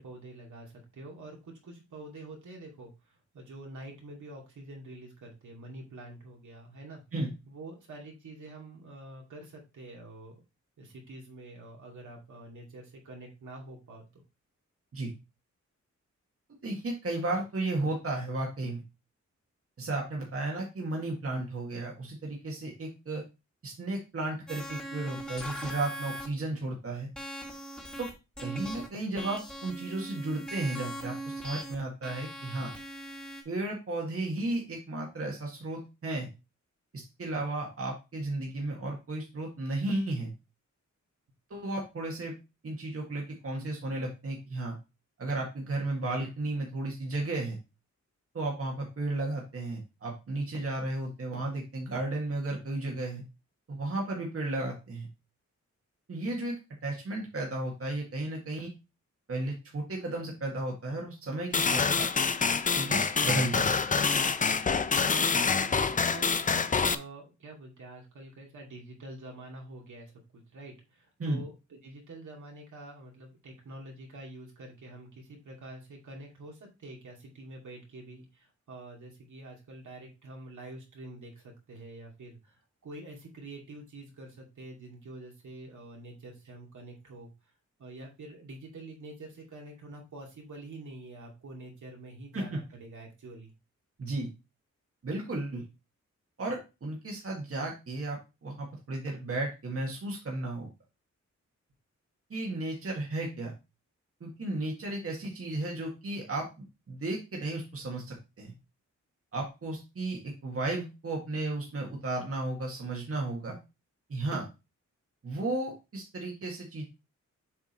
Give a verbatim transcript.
पौधे लगा सकते हो। और कुछ-कुछ पौधे होते हैं देखो, जो नाइट में भी ऑक्सीजन रिलीज़ करते हैं, मनी प्लांट हो गया, है ना? हुँ, वो सारी चीज़ें हम अ, कर सकते हैं अ, सिटीज़ में अ, अगर आप अ, नेचर से कनेक्ट ना हो पाओ तो। जी। तो देखिए कई बार तो ये होता है वाक़ई में। जैसा आपने बताया ना कि मनी प्लांट हो गया, उसी तरीके से एक स्नेक प्लांट करके एक पेड़ होता है जो कि रात में ऑक्सीजन छोड़ता है। तो कहीं न कहीं जब आप उन चीज़ों से जुड़ते हैं जाके आपको समझ में आता है कि हाँ, पेड़-पौधे ही एकमात्र ऐसा स्रोत हैं, इसके अलावा आपके ज़िंदगी में और कोई स्रोत नहीं है। तो आप थोड़े-से इन चीज़ों को लेके कॉन्शियस होने लगते हैं कि हाँ, अगर आपके घर में बालकनी में थोड़ी-सी जगह है, तो आप वहाँ पर पेड़ लगाते हैं। आप नीचे जा रहे होते हैं, वहाँ देखते हैं गार्डन में अगर कोई जगह है, तो वहाँ पर भी पेड़ लगाते हैं। तो ये जो एक अटैचमेंट पैदा होता है, ये कहीं न कहीं पहले छोटे कदम से पैदा होता है और उस समय के साथ बदल जाता है। अ, क्या बोलते हैं आजकल कैसा डिजिटल ज़माना हो गया है सब कुछ, राइट? हुँ, तो डिजिटल ज़माने का मतलब टेक्नोलॉजी का यूज़ करके हम किसी प्रकार से कनेक्ट हो सकते हैं क्या सिटी में बैठ के भी? अ, जैसे कि आजकल डायरेक्ट हम लाइव स्ट्रीम देख सकते हैं या फिर कोई ऐसी क्रिएटिव चीज़ कर सकते हैं जिनकी वजह से अ, नेचर से हम कनेक्ट हो, अ, या फिर डिजिटली नेचर से कनेक्ट होना पॉसिबल ही नहीं है, आपको नेचर में ही जाना पड़ेगा एक्चुअली। जी, बिल्कुल। और उनके साथ जाके आपको वहाँ पर थोड़ी देर बैठ के महसूस करना होगा कि नेचर है क्या? क्योंकि नेचर एक ऐसी चीज़ है जो कि आप देख के नहीं उसको समझ सकते हैं। आपको उसकी एक वाइब को अपने उसमें उतारना होगा, समझना होगा कि हाँ, वो किस तरीके से चीज़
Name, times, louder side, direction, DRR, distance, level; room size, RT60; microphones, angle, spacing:
voice 1, 0.0-7.0 7.5-10.4 10.8-14.2 65.2-87.5 87.8-93.5, right 2 dB, 80° right, 0 dB, 2.5 m, -47 dB
voice 2, 16.6-18.8 19.8-23.2 23.6-27.1 28.0-28.1 28.4-32.7 33.5-36.3 36.9-40.3 41.5-42.3 42.6-44.7 45.2-47.6 48.3-53.2 53.7-55.1 56.1-58.7 59.3-62.1 62.7-63.6 71.2-71.4 92.3-92.4 94.0-94.3 95.0-95.6 96.4-100.7 102.3-103.5 104.2-108.5 109.3-113.6 114.1-114.5 115.2-116.9, right 2 dB, 50° right, -1 dB, 1.7 m, -34 dB
sound 1, 24.5-26.3 27.2-28.1 28.4-28.9 29.2-31.8 32.0-33.4, right 1 dB, 5° left, 1.8 m, -40 dB
sound 2, 61.5-66.9, left 5 dB, 30° left, 0.4 m, -26 dB
7.3 x 3.6 x 4.3 m, 0.27 s
wide cardioid pair, 105°, 30 cm